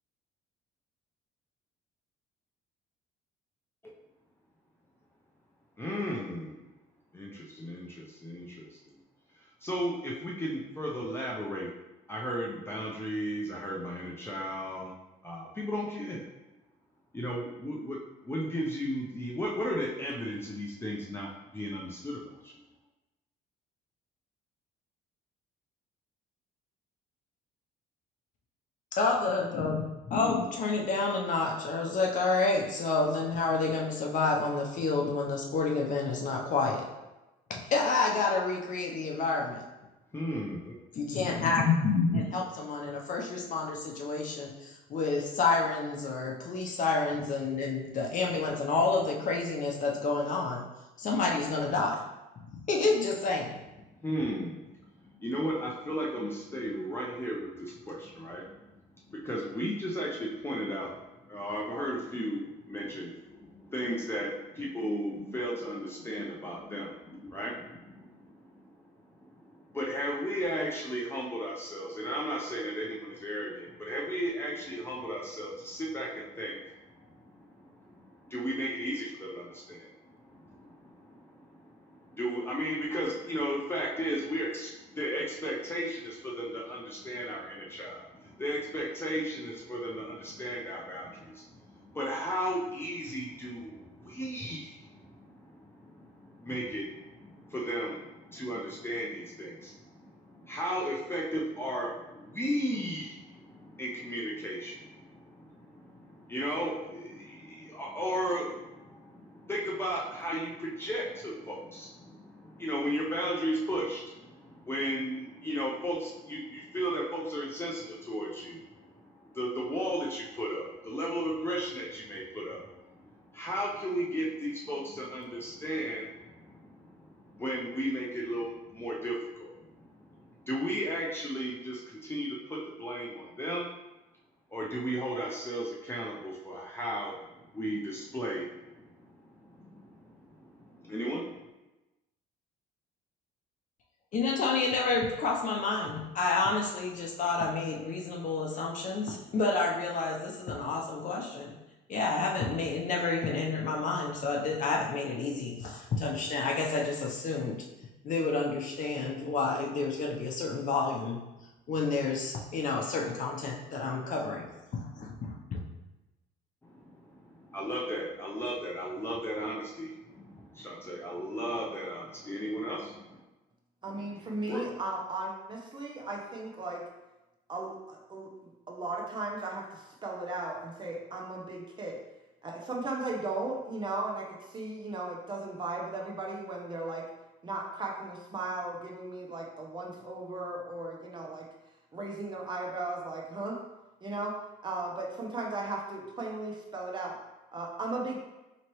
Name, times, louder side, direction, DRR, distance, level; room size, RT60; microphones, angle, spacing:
voice 1, 5.8-6.6 7.1-8.9 9.6-11.7 12.1-14.9 15.2-16.3 17.1-22.6 40.1-40.7 54.0-58.6 59.0-68.7 69.1-133.7 134.5-141.5 166.6-173.2 173.9-174.6, equal, 15° left, -3 dB, 0.6 m, -35 dB
voice 2, 28.9-36.9 37.5-39.6 41.0-50.6 51.0-52.0 52.7-53.5 144.1-151.6 151.9-157.6 158.0-161.2 161.7-164.5 164.7-165.6, left 4 dB, 50° left, 0 dB, 0.7 m, -29 dB
voice 3, 173.8-176.8 177.5-182.0 182.4-187.0 187.4-191.4 191.9-193.6 194.0-194.3 194.6-197.2 197.5-198.2, right 2 dB, 25° right, -1 dB, 0.8 m, -36 dB
4.3 x 2.9 x 3.0 m, 1.0 s
cardioid pair, 110°, 17 cm